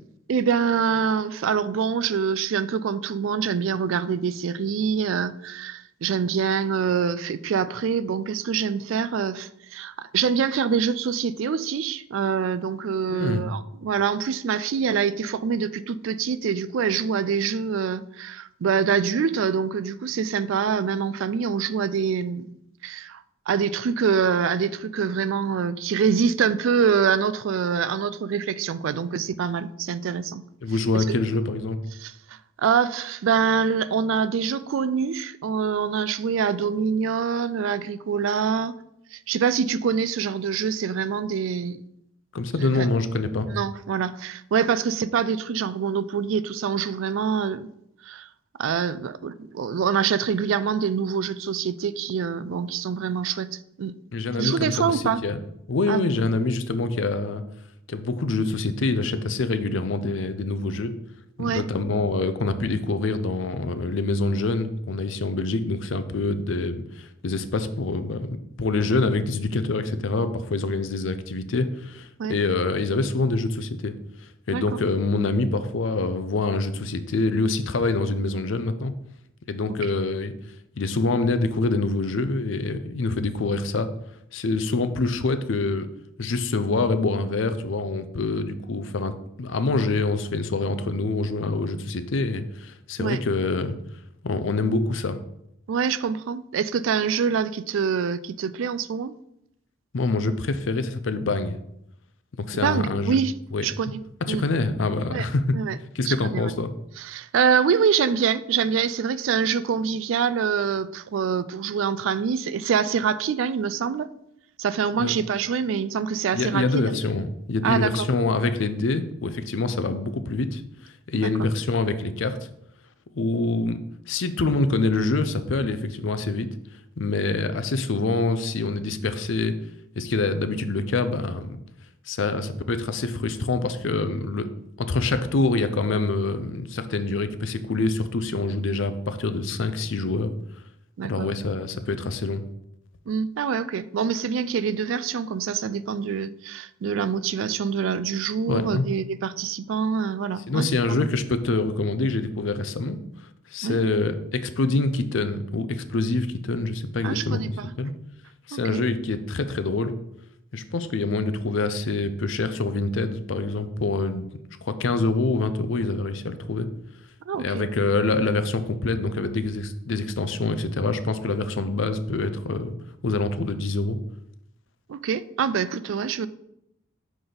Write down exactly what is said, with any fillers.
Eh ben, alors bon, je, je suis un peu comme tout le monde, j'aime bien regarder des séries, euh, j'aime bien, euh, et puis après, bon, qu'est-ce que j'aime faire? euh, J'aime bien faire des jeux de société aussi. Euh, donc euh, Hmm. voilà, en plus ma fille, elle a été formée depuis toute petite et du coup elle joue à des jeux euh, bah, d'adultes. Donc euh, du coup c'est sympa. Même en famille, on joue à des à des trucs euh, à des trucs vraiment euh, qui résistent un peu euh, à notre euh, à notre réflexion quoi. Donc c'est pas mal, c'est intéressant. Et vous jouez à Est-ce que quel jeu, par exemple? ah, pff, ben on a des jeux connus. Euh, on a joué à Dominion, Agricola. Je sais pas si tu connais ce genre de jeu. C'est vraiment des Comme ça, de nom, Enfin, non, je connais pas. non, voilà. Ouais, parce que c'est pas des trucs genre Monopoly et tout ça. On joue vraiment. euh, euh, on achète régulièrement des nouveaux jeux de société qui, euh, bon, qui sont vraiment chouettes. Mm. J'ai un Tu ami joues des comme ça fois ou aussi qui pas? a... Oui, Ah, oui, j'ai un ami justement qui a... qui a beaucoup de jeux de société. Il achète assez régulièrement des, des nouveaux jeux, ouais, notamment euh, qu'on a pu découvrir dans euh, les maisons de jeunes qu'on a ici en Belgique. Donc c'est un peu des, des espaces pour, euh, bah, pour les jeunes avec des éducateurs, et cetera. Parfois ils organisent des activités et ouais, euh, ils avaient souvent des jeux de société. Et donc d'accord. euh, mon ami parfois euh, voit un jeu de société. Lui aussi travaille dans une maison de jeunes maintenant. Et donc Ok. euh, il est souvent amené à découvrir des nouveaux jeux et il nous fait découvrir ça. C'est souvent plus chouette que juste se voir et boire un verre, tu vois. On peut du coup faire un- à manger, on se fait une soirée entre nous, on joue à- aux jeux de société. Et c'est vrai Ouais, que on, on aime beaucoup ça. ouais, je comprends. Est-ce que tu as un jeu là qui te, qui te plaît en ce moment? Moi, mon jeu préféré, ça s'appelle Bang. Donc c'est un, Bang, un jeu. oui, Oui. je connais. Ah, tu Mm. connais? Ah bah, Ouais, ouais, ouais, qu'est-ce que je t'en connais, penses, ouais. toi? Euh, oui, oui, j'aime bien, j'aime bien. Et c'est vrai que c'est un jeu convivial euh, pour, euh, pour jouer entre amis. C'est c'est assez rapide, hein, il me semble. Ça fait un mois que j'ai pas joué, mais il me semble que c'est Il y assez a, il y a deux rapide. versions. Il y a Ah, une d'accord, version avec les dés, où effectivement ça va beaucoup plus vite. Et il y a une d'accord. version avec les cartes, où si tout le monde connaît le jeu, ça peut aller effectivement assez vite. Mais assez souvent, si on est dispersé, et ce qui est d'habitude le cas, ben, ça, ça peut être assez frustrant parce que le- entre chaque tour, il y a quand même euh, une certaine durée qui peut s'écouler, surtout si on joue déjà à partir de cinq six joueurs. Alors ouais, D'accord. ça, ça peut être assez long. Hmm. Ah ouais, ok. Bon, mais c'est bien qu'il y ait les deux versions, comme ça, ça dépend du, de la motivation de la, du jour, euh, Ouais. des, des participants, euh, voilà. Sinon, Ouais, s'il y a c'est un pas jeu mal. que je peux te recommander, que j'ai découvert récemment, c'est Ouais. euh, Exploding Kitten ou Explosive Kitten, je ne sais pas Ah, je exactement connais comment il pas. s'appelle. C'est Ok. un jeu qui est très très drôle. Et je pense qu'il y a moyen de le trouver assez peu cher sur Vinted, par exemple, pour, euh, je crois, quinze euros ou vingt euros, ils avaient réussi à le trouver. Ah, Et ok. avec euh, la, la version complète, donc avec des, ex- des extensions, et cetera, je pense que la version de base peut être euh, aux alentours de dix euros. Ok. Ah, bah écoute, ouais, je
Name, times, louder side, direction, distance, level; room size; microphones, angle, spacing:
voice 1, 0.3-22.5 22.8-23.2 23.5-30.4 30.9-31.0 32.0-32.1 32.6-38.7 39.1-41.8 42.6-42.9 43.5-47.7 48.1-48.3 48.6-54.0 54.4-55.2 55.9-56.0 61.4-61.7 72.2-72.4 74.5-74.6 93.0-93.2 95.7-99.1 102.6-103.3 103.6-104.0 104.3-104.4 105.1-105.3 105.5-105.8 106.0-106.5 107.0-114.1 114.6-116.8 117.6-118.1 121.1-121.3 141.0-141.3 143.1-151.0 153.6-153.8 157.0-157.7 158.5-158.8 167.3-167.6 174.9-176.3, right 6 dB, 75° right, 0.3 m, -25 dB
voice 2, 13.1-13.4 30.6-31.8 42.3-43.5 54.1-55.4 55.7-57.4 57.9-60.9 61.4-74.0 74.5-78.9 79.5-80.3 80.8-83.9 84.3-85.9 86.2-93.8 94.2-95.2 99.9-101.6 102.4-103.2 103.5-103.7 104.2-105.6 105.9-106.7 115.0-115.1 116.3-120.6 121.1-122.4 123.2-123.8 124.1-126.5 127.0-129.5 130.0-131.6 132.1-134.5 134.8-140.3 141.0-142.4 148.4-148.9 150.5-153.0 153.5-157.9 158.5-159.9 160.5-164.3 164.6-166.7 167.4-172.8 173.0-174.0, left 3 dB, 70° left, 0.5 m, -25 dB
6.0 x 5.1 x 3.9 m
head